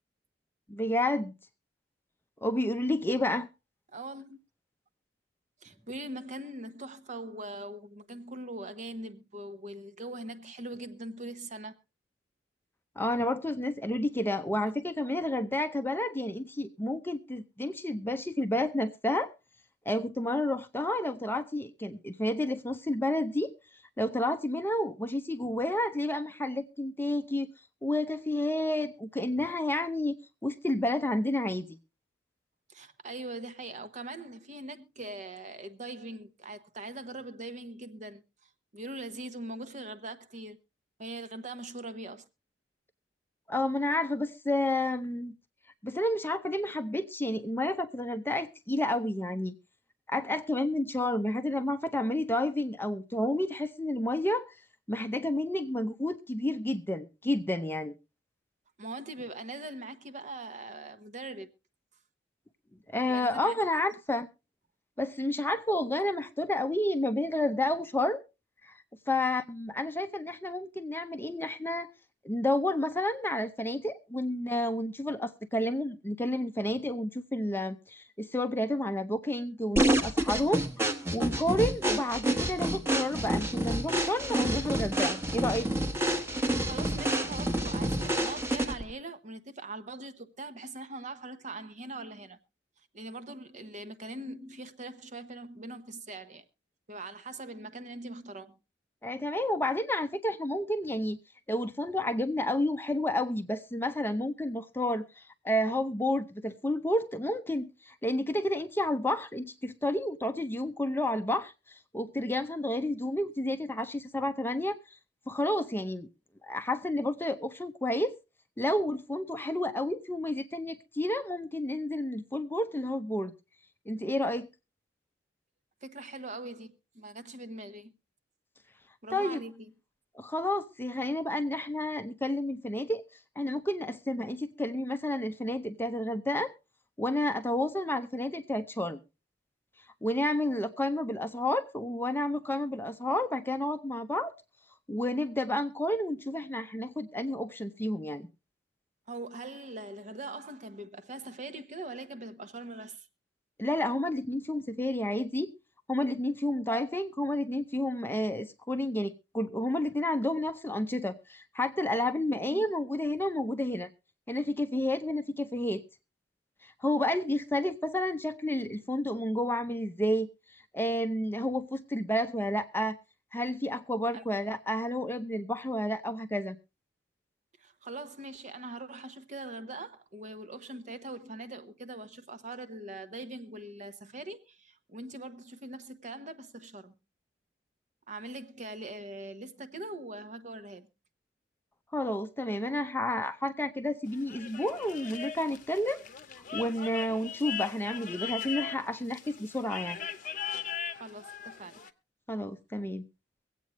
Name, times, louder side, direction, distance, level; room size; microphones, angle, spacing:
voice 1, 0.7-1.3 2.4-3.5 13.0-19.3 19.9-23.5 24.0-27.5 27.8-30.2 30.4-31.7 43.5-45.4 45.8-49.5 50.1-54.5 54.9-57.9 62.9-64.3 65.0-68.2 68.6-68.7 69.1-71.9 72.2-80.9 81.1-85.7 99.0-101.2 101.5-114.8 115.3-116.1 116.4-118.2 118.6-123.3 123.9-124.5 129.1-129.4 130.1-133.0 133.4-136.5 137.0-139.0 140.0-144.3 144.9-148.3 153.6-155.5 155.9-163.9 164.3-165.8 166.6-173.0 173.3-176.6 191.9-196.0 196.5-200.0 202.3-203.1, left 1 dB, 10° left, 0.6 m, -30 dB
voice 2, 3.9-4.4 5.6-11.7 32.7-40.6 41.0-42.2 58.8-61.5 63.0-63.6 86.7-92.4 92.9-96.4 96.9-98.6 125.8-127.9 129.0-129.7 149.1-153.1 162.5-162.6 174.1-174.3 177.6-187.0 188.1-190.9 200.9-201.8, right 2 dB, 40° right, 0.9 m, -42 dB
sound 1, 79.8-88.9, right 1 dB, 15° right, 1.1 m, -28 dB
sound 2, 194.1-201.9, left 8 dB, 45° left, 0.8 m, -39 dB
23.5 x 8.3 x 3.0 m
head